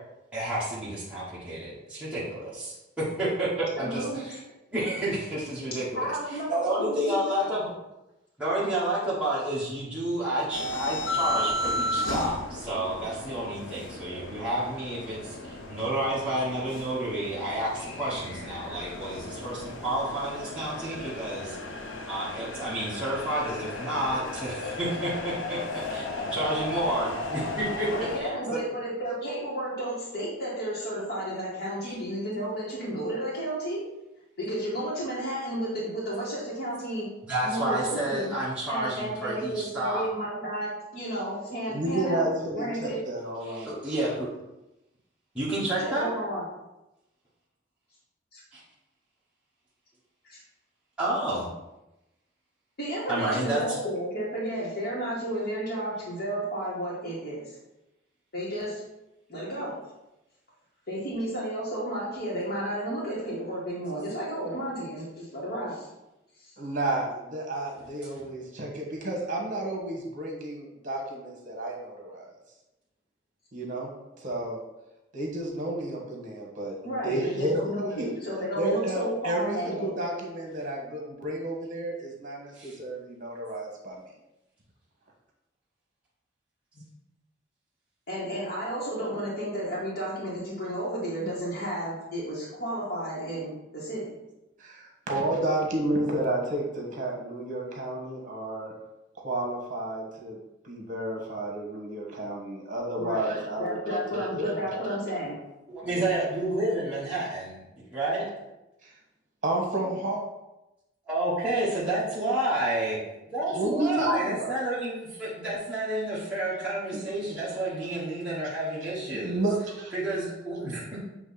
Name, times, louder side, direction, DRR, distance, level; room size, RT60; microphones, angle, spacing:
voice 1, 0.3-4.4 4.7-7.7 8.4-21.6 22.1-27.9 28.2-28.6 31.8-31.9 37.2-40.0 43.4-44.3 45.3-46.1 48.5-48.6 51.0-51.5 53.1-53.8 82.5-82.8 105.7-107.7 107.9-108.3 111.1-113.0 113.3-119.4 119.9-121.0, right 1 dB, 5° right, -10 dB, 1.4 m, -30 dB
voice 2, 3.7-4.2 6.0-7.4 27.9-33.8 34.4-37.1 37.4-38.3 38.7-42.3 42.5-43.0 45.8-46.4 48.3-48.4 50.3-50.4 52.8-57.6 58.3-58.8 59.3-59.7 60.9-65.9 76.8-80.0 86.7-86.8 88.1-94.1 103.0-103.3 103.6-105.3, right 1 dB, 55° left, -6 dB, 1.9 m, -32 dB
sound 1, 10.5-28.2, left 1 dB, 90° left, 0.8 m, -34 dB
voice 3, 41.7-43.8 66.6-72.3 73.5-73.9 74.2-74.6 75.1-76.7 77.0-77.6 78.0-78.1 78.6-84.0 94.6-98.7 99.2-104.9 105.8-106.1 108.8-108.9 109.4-110.2 113.5-114.6 116.9-117.0 117.4-117.5 119.1-119.9, right 1 dB, 45° right, -1 dB, 1.5 m, -31 dB
7.8 x 3.1 x 4.1 m, 0.94 s
head